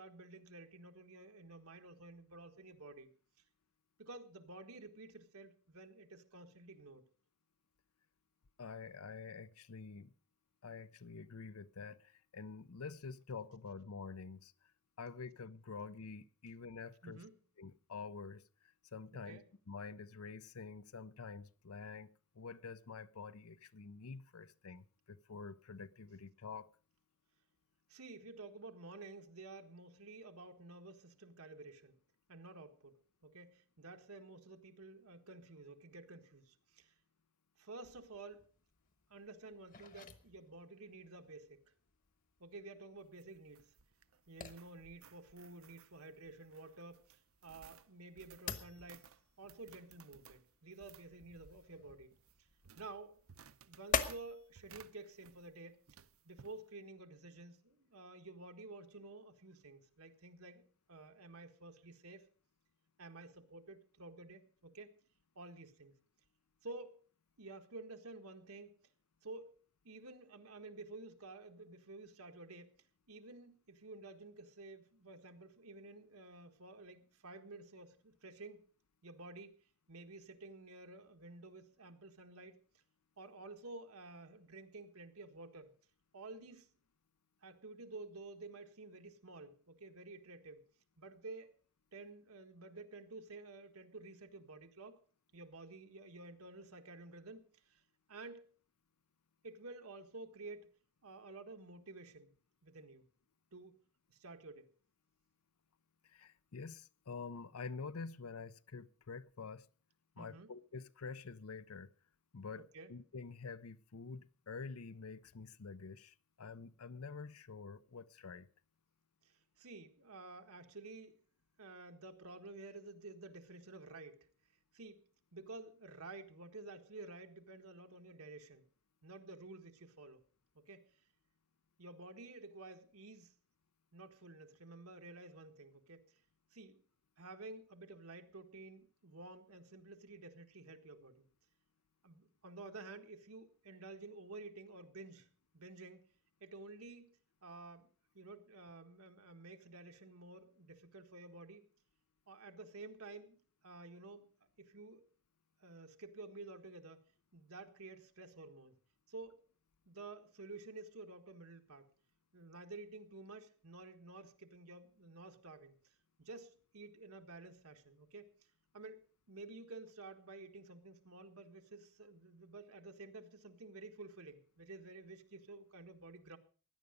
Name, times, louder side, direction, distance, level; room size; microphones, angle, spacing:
voice 1, 0.0-3.1 4.0-7.0 17.0-17.4 19.1-19.5 27.9-32.0 32.3-33.0 33.2-36.9 37.6-38.5 39.1-41.6 42.4-43.7 44.3-49.1 49.4-52.1 52.7-53.2 53.7-55.8 56.2-62.3 63.0-65.0 65.3-66.0 66.6-67.0 67.4-68.8 69.2-69.6 69.8-72.8 73.1-78.6 79.0-79.6 79.9-82.6 83.2-85.7 86.1-86.7 87.4-90.6 91.0-91.5 91.9-95.0 95.3-97.8 98.1-98.5 99.4-100.7 101.0-102.3 102.6-103.1 103.5-103.8 104.1-104.7 110.1-110.5 112.6-113.0 119.2-121.2 121.6-124.3 124.7-125.0 125.3-128.7 129.0-130.2 130.5-130.9 131.8-133.3 133.9-136.2 136.5-136.8 137.2-141.3 142.0-146.1 146.4-147.9 148.1-151.7 152.3-154.3 154.6-155.0 155.6-157.0 157.3-158.8 159.1-159.4 159.8-161.9 162.3-168.3 168.7-176.4, right 3 dB, 85° right, 1.6 m, -52 dB
voice 2, 8.6-10.1 10.6-14.5 15.0-17.2 17.6-18.4 18.9-19.4 19.7-22.1 22.3-26.7 106.0-109.7 110.2-111.9 112.3-118.5, left 4 dB, 85° left, 0.7 m, -48 dB
sound 1, 37.8-54.5, left 5 dB, 40° left, 1.2 m, -46 dB
sound 2, 43.0-55.6 55.9-56.6, right 7 dB, 70° right, 0.7 m, -62 dB
16.5 x 11.0 x 5.1 m
head